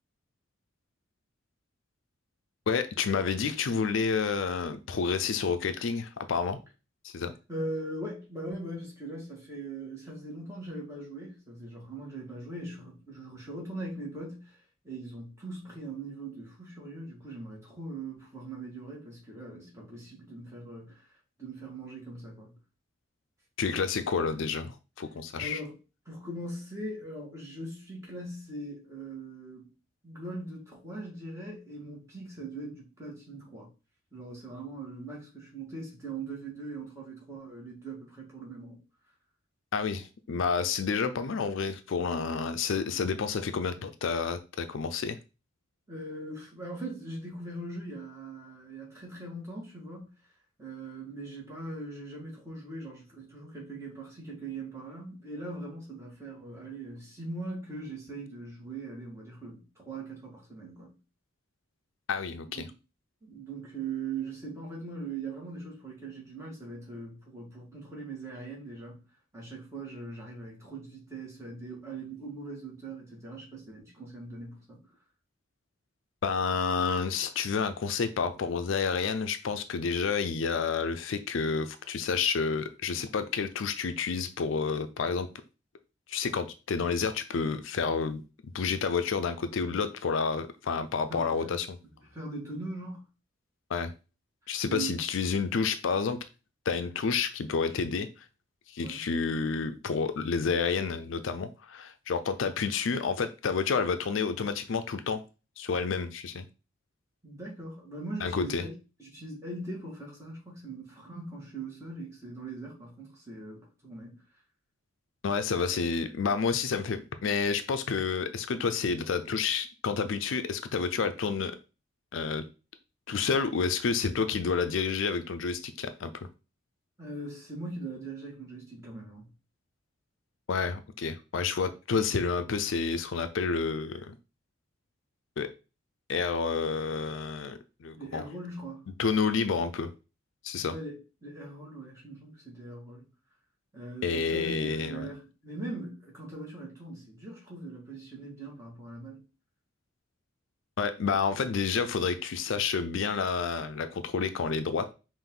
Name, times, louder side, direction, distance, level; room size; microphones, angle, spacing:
voice 1, 2.7-6.6 7.0-7.3 23.6-25.6 39.7-45.2 62.1-62.7 76.2-85.3 86.1-91.8 93.7-93.9 94.5-96.2 96.7-98.2 98.7-105.2 105.6-106.4 108.2-108.7 115.2-121.5 122.1-122.4 123.1-126.1 130.5-134.2 135.4-135.5 136.1-138.2 139.0-139.9 140.4-140.7 144.0-145.1 150.8-154.9, left 5 dB, 70° left, 0.4 m, -29 dB
voice 2, 7.5-14.6 14.8-21.0 21.4-22.6 25.4-25.7 26.0-29.7 30.0-33.7 34.1-38.8 45.9-50.1 50.6-61.0 62.5-62.7 63.2-69.0 69.3-74.8 91.1-91.6 92.1-93.0 94.6-95.0 98.8-99.0 107.2-108.7 109.0-114.2 127.0-129.3 137.9-138.8 140.6-143.0 143.7-149.2, right 2 dB, 15° right, 1.6 m, -41 dB
5.3 x 2.6 x 3.7 m
head